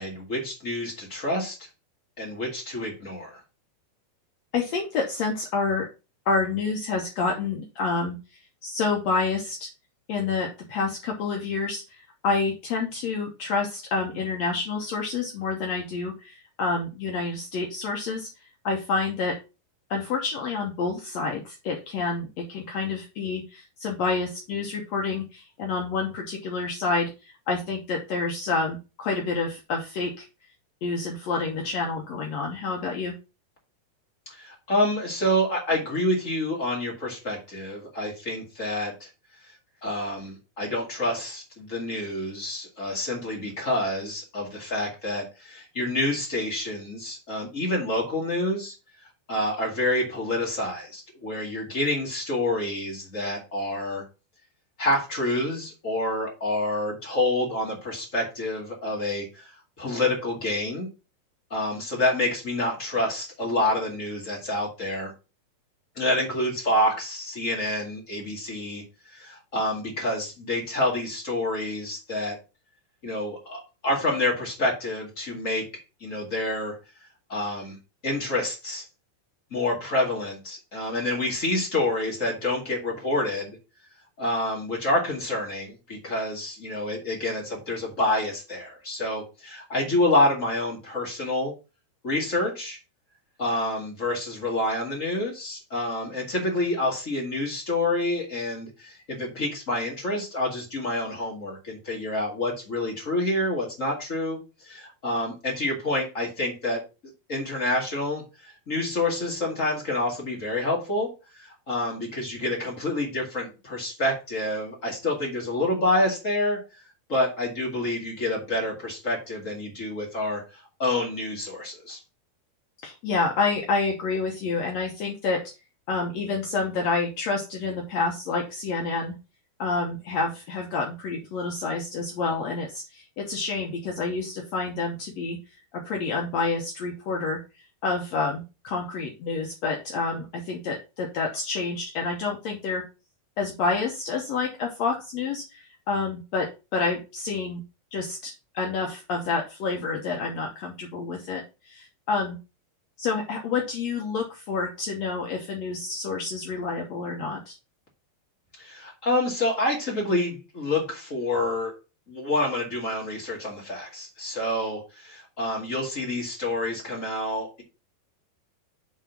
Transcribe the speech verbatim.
And which news to trust and which to ignore? I think that since our our news has gotten um, so biased in the, the past couple of years, I tend to trust um, international sources more than I do um, United States sources. I find that unfortunately on both sides it can it can kind of be some biased news reporting, and on one particular side I think that there's um, quite a bit of, of fake news and flooding the channel going on. How about you? Um, so I, I agree with you on your perspective. I think that um, I don't trust the news uh, simply because of the fact that your news stations, um, even local news, uh, are very politicized, where you're getting stories that are half truths or are told on the perspective of a political gain. Um, so that makes me not trust a lot of the news that's out there. That includes Fox, C N N, A B C, um, because they tell these stories that, you know, are from their perspective to make, you know, their um, interests more prevalent. Um, and then we see stories that don't get reported, um, which are concerning because, you know, it, again, it's a, there's a bias there. So I do a lot of my own personal research um, versus rely on the news. Um, and typically I'll see a news story, and if it piques my interest, I'll just do my own homework and figure out what's really true here, what's not true. Um, and to your point, I think that international news sources sometimes can also be very helpful um, because you get a completely different perspective. I still think there's a little bias there, but I do believe you get a better perspective than you do with our own news sources. Yeah, I, I agree with you. And I think that um, even some that I trusted in the past, like C N N, um, have have gotten pretty politicized as well. And it's it's a shame because I used to find them to be a pretty unbiased reporter of um, concrete news. But um, I think that, that that's changed, and I don't think they're as biased as like a Fox News. Um, but but I'm seeing just enough of that flavor that I'm not comfortable with it. Um, so, h- what do you look for to know if a news source is reliable or not? Um, so I typically look for one, I'm going to do my own research on the facts. So um, you'll see these stories come out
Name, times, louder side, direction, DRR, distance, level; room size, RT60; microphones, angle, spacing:
voice 1, 0.0-1.6 2.2-3.4 34.4-39.1 39.8-48.7 49.3-54.0 54.8-59.5 59.8-60.9 61.5-65.1 65.9-68.8 69.1-72.4 73.0-76.8 77.3-77.7 78.0-78.8 79.5-83.6 84.2-91.5 92.0-92.8 93.4-104.4 104.6-106.8 107.3-116.6 117.1-122.0 158.6-161.7 162.1-167.6, left 1 dB, 30° left, -2 dB, 1.6 m, -28 dB
voice 2, 4.5-5.9 6.2-8.2 8.6-9.7 10.1-18.3 18.6-19.4 19.9-30.3 30.8-33.1 122.8-125.4 125.9-129.1 129.6-135.4 135.7-137.4 137.8-142.8 143.4-147.6 147.9-152.4 153.0-157.5, left 4 dB, 85° left, 1 dB, 1.5 m, -28 dB
7.5 x 3.6 x 5.9 m, 0.29 s
omnidirectional pair, 4.6 m